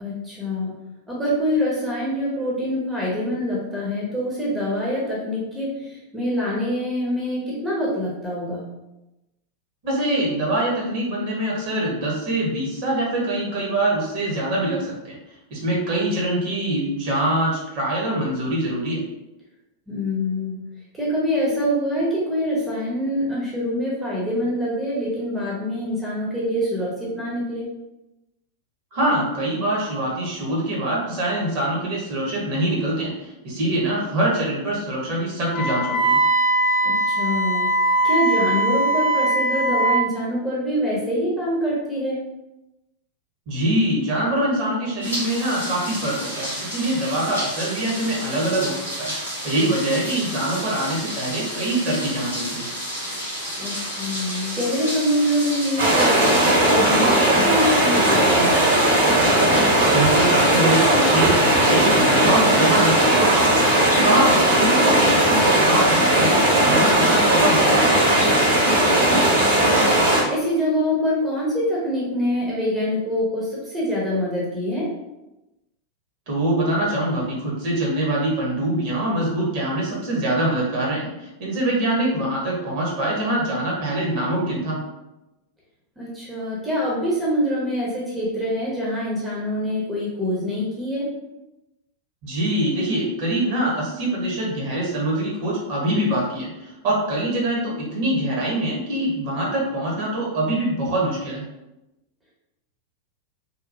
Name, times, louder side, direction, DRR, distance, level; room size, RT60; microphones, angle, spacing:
voice 1, 0.0-8.7 19.9-20.6 20.9-27.7 36.8-37.8 38.0-42.2 53.6-58.7 69.3-70.0 70.3-74.9 86.0-91.1, equal, 10° right, -5 dB, 0.8 m, -25 dB
voice 2, 9.8-15.2 15.5-19.0 28.9-36.2 43.5-49.1 49.4-52.7 59.8-68.1 76.3-84.8 92.2-101.4, right 1 dB, 45° right, -4 dB, 1.1 m, -24 dB
Wind instrument woodwind instrument, 35.5-40.1, right 2 dB, 35° left, 0.4 m, -20 dB
sound 1, 45.0-56.5, equal, 90° right, 1.4 m, -31 dB
sound 2, 55.8-70.2, right 1 dB, 65° right, 1.4 m, -17 dB
2.9 x 2.3 x 2.6 m, 0.97 s
figure-of-eight pair, 90°, 0 cm